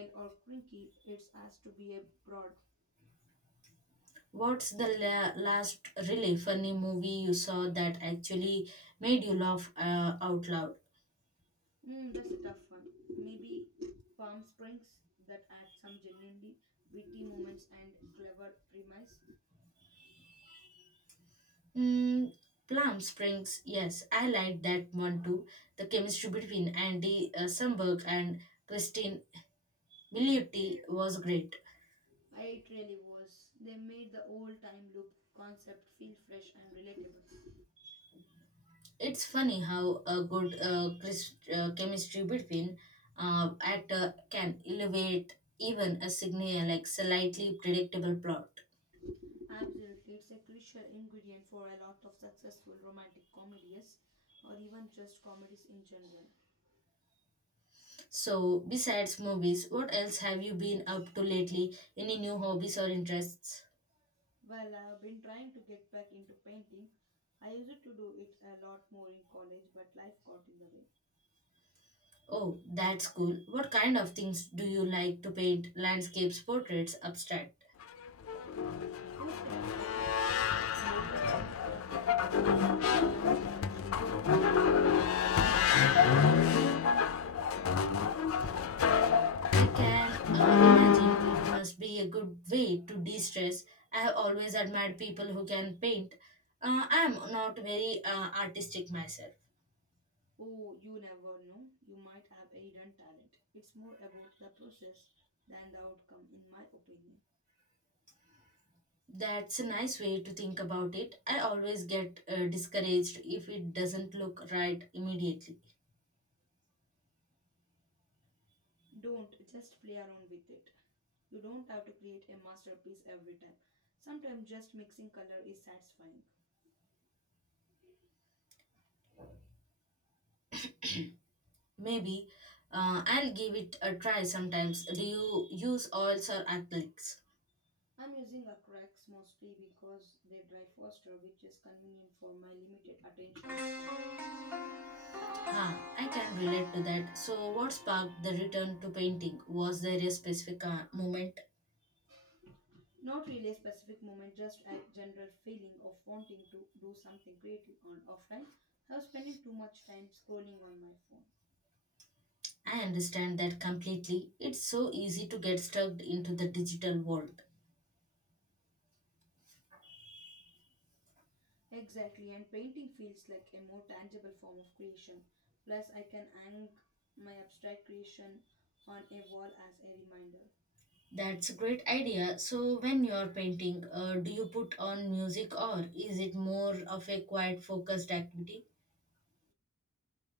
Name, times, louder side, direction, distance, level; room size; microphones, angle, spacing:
voice 1, 0.0-2.6 11.8-16.6 16.9-19.3 30.6-30.8 32.1-37.6 48.9-56.4 64.4-66.9 67.4-70.9 73.0-73.2 79.2-80.5 80.8-84.1 100.4-103.3 103.5-105.1 105.5-107.2 118.9-120.8 121.3-123.6 124.0-126.2 127.8-127.9 138.0-143.9 150.8-151.0 152.1-161.2 171.7-175.3 175.7-176.8 177.2-178.4 178.9-180.5, left 1 dB, 60° right, 2.1 m, -49 dB
voice 2, 4.3-10.7 15.9-16.0 20.0-20.8 21.7-22.3 22.7-29.4 29.9-31.7 37.8-37.9 39.0-45.2 45.6-48.4 57.9-63.6 72.3-77.5 89.5-96.3 96.6-99.3 109.1-115.5 129.2-129.3 130.5-131.1 131.8-137.1 145.5-151.3 162.6-167.3 169.8-170.4 181.1-188.6, right 1 dB, 30° right, 1.9 m, -35 dB
sound 1, 78.1-91.6, left 6 dB, 65° left, 0.4 m, -28 dB
sound 2, 143.4-149.4 149.8-150.0, left 2 dB, 10° right, 1.0 m, -44 dB
4.0 x 3.4 x 2.2 m
head